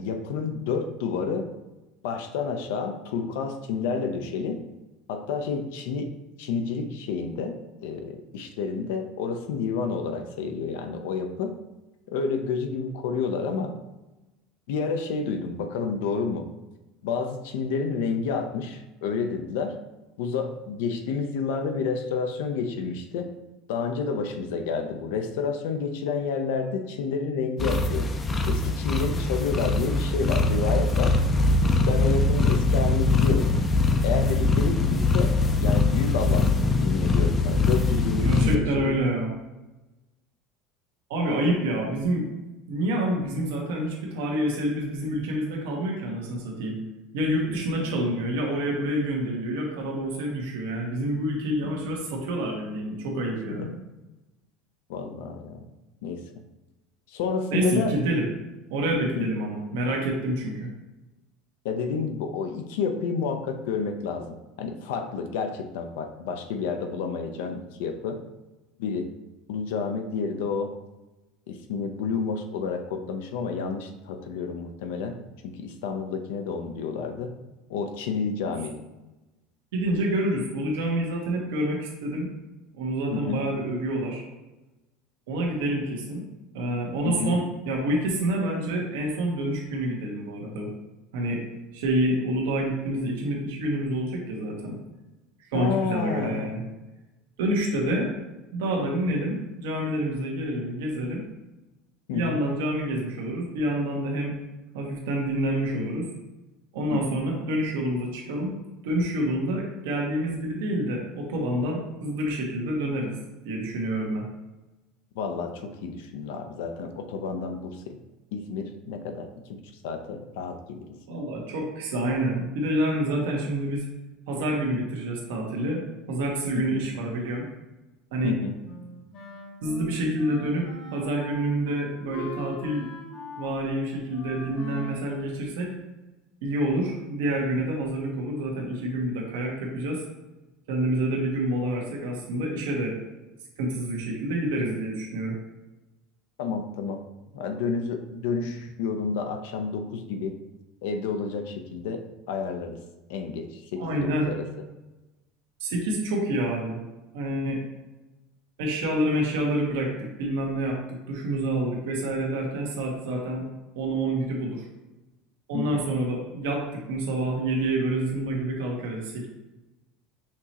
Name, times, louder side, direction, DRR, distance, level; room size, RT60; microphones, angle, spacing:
voice 1, 0.0-1.5 2.0-4.6 5.1-6.1 6.4-11.6 12.1-13.7 14.7-16.5 17.0-19.8 20.2-23.3 23.7-28.1 28.5-31.2 31.9-33.5 34.0-35.3 35.6-38.9 47.5-48.0 51.6-51.9 53.6-53.8 54.9-55.7 56.0-56.2 57.1-58.0 59.2-59.3 61.6-68.2 68.8-69.1 69.5-70.8 71.5-75.2 75.4-77.4 77.7-78.8 83.1-83.5 87.0-87.4 95.5-96.5 102.1-102.4 106.9-107.0 115.2-118.0 118.3-120.9 126.5-126.9 128.2-128.6 146.4-147.0 147.3-150.4 150.8-152.8 153.1-154.5 165.5-165.8, left 5 dB, 85° left, 6 dB, 0.5 m, -30 dB
Cat Purring, 27.6-38.6, left 3 dB, 20° left, 0.4 m, -22 dB
voice 2, 38.2-39.3 41.1-42.3 42.7-46.8 47.1-53.6 57.5-58.3 58.7-60.7 79.7-82.3 82.7-84.2 85.3-86.2 86.5-90.7 91.1-91.4 91.7-94.8 95.5-96.6 97.4-98.1 98.5-101.2 102.1-104.3 104.7-106.1 106.7-108.5 108.8-113.2 113.4-114.3 121.1-123.9 124.3-127.4 128.1-128.3 129.6-132.9 133.4-135.7 136.4-140.0 140.7-143.0 143.6-145.4 153.8-154.3 155.6-156.8 157.1-157.6 158.6-163.4 163.7-164.7 165.5-169.3, right 1 dB, 85° right, -1 dB, 1.1 m, -27 dB
Wind instrument woodwind instrument, 128.6-136.1, equal, 55° left, 1.3 m, -42 dB
5.8 x 3.0 x 2.9 m, 1.0 s
supercardioid pair, 120°, 0 cm